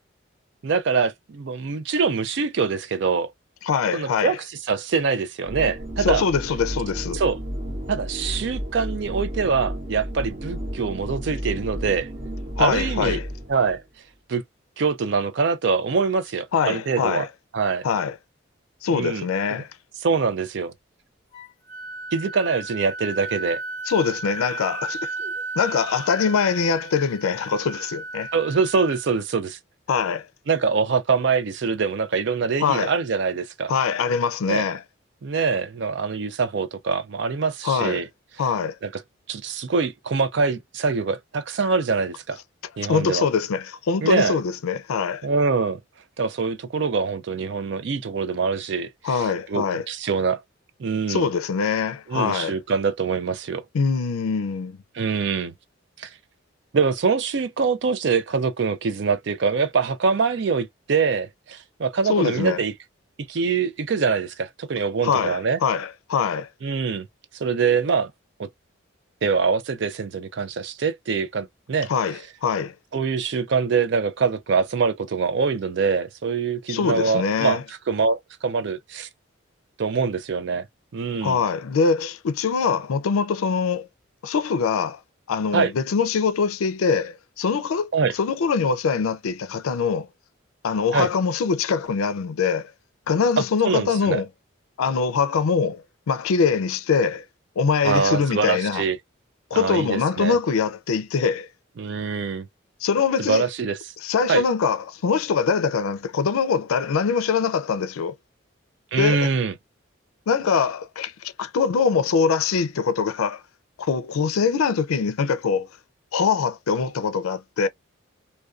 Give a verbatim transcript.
だから、ももちろん無宗教ですけど、はいそのプラクはい。シスはしてないですよね。たそう、そうだですそうですそうです。そう、ただ習慣においては、やっぱり仏教を基づいているので、あはいはい。る意味はい、仏教徒なのかなとは思いますよ、あるはい程度は。はい。はい。はい。そうですうん、ね。そうなんですよ。気づかないうちにやってるだけで。そうですね、なんか、なんか当たり前にやってるみたいなことですよね。あ、そそうですそうですそうです。はい。なんかお墓参りするでも、なんかいろんな礼儀はい。があるじゃないですか。はい、ありますね。ね。ね、なあの湯作法とかもありますはい。し、はい。なんかちょっとすごい細かい作業がたくさんあるじゃないですか、日ほんと本では。そうですね。ほんとにそうね。ですね。はい。うん。だからそういうところがほんと日本のいいところでもあるし、はいすごくはい。貴重な、うん、そうですね、うん、はい。習慣だと思いますよ。うーん。うん。でもその習慣を通して家族の絆っていうか、やっぱ墓参りを行って、ま、家族のみんなでそうですね。行く行き行くじゃないですか、特にお盆とかはね。はいはいはい。うん、それでまあ、お手を合わせて先祖に感謝してっていうかね、はいはい。そういう習慣でなんか家族が集まることが多いので、そういうそうです絆は、ま、ね。ふくま深まると思うんですよね。うん。はい。で、うちはもともとその、祖父があの、はい。別の仕事をしていて、そのかはい。その頃にお世話になっていた方の、あの、おはい。墓もすぐ近くにあるので、必ずあ、そのそうなんですね。方の、あの、お墓も、ま、綺麗にしてお参りすああ、る素晴みたいならしい。ああ、いいこともなんとなですね。くやっていてうーん。それも別に、素晴らしいです。最はい。初なんか、その人が誰だかなんて子供の頃だれ何にも知らなかったんですよ。うで、ーん。なんか、き聞くとどうもそうらしいってことが、高校生ぐらいの時になんかこう、はあって思ったことがあって。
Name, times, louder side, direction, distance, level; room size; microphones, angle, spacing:
voice 1, 0.6-3.3 3.9-6.2 7.1-7.4 7.9-12.1 12.6-13.2 13.5-13.8 14.3-14.4 14.8-17.3 17.5-17.9 18.9-19.3 20.0-20.7 22.1-23.6 25.2-25.4 28.3-29.6 30.5-33.7 34.5-34.7 35.2-38.1 38.8-38.9 39.3-42.4 42.8-43.3 44.0-44.3 45.2-45.8 46.2-50.4 50.8-51.3 52.1-53.6 54.9-55.5 56.0-56.1 56.7-62.7 63.3-65.6 66.6-67.1 67.3-68.1 68.4-68.5 69.2-71.9 72.9-77.6 77.9-79.1 79.8-80.6 80.9-81.4 85.5-85.7 87.9-88.1 90.9-91.1 93.4-94.2 97.8-99.0 99.5-100.4 101.8-102.5 103.2-103.8 104.3-104.4 108.9-109.5, right 5 dB, 55° right, 0.4 m, -24 dB
voice 2, 3.6-4.4 6.0-7.2 12.6-13.2 16.5-17.3 17.8-18.1 18.8-19.7 23.9-25.1 25.6-28.3 29.9-30.3 32.6-32.9 33.7-34.8 37.6-38.0 38.4-38.8 42.9-45.3 49.0-49.8 51.1-52.6 53.7-54.8 62.1-62.6 65.0-66.5 71.9-72.7 76.7-77.6 81.2-83.9 84.2-85.0 85.3-87.9 88.2-90.1 90.6-92.7 93.1-94.3 94.8-95.8 96.1-97.2 97.6-98.8 99.5-101.5 102.8-103.4 104.0-108.1 109.0-109.3 110.3-113.4 113.8-115.7 116.1-117.7, left 5 dB, 90° left, 0.4 m, -23 dB
sound 1, 5.5-13.8, equal, 30° right, 0.8 m, -32 dB
Wind instrument woodwind instrument, 21.3-29.1, right 3 dB, 30° left, 0.9 m, -35 dB
2.4 x 2.2 x 2.3 m
head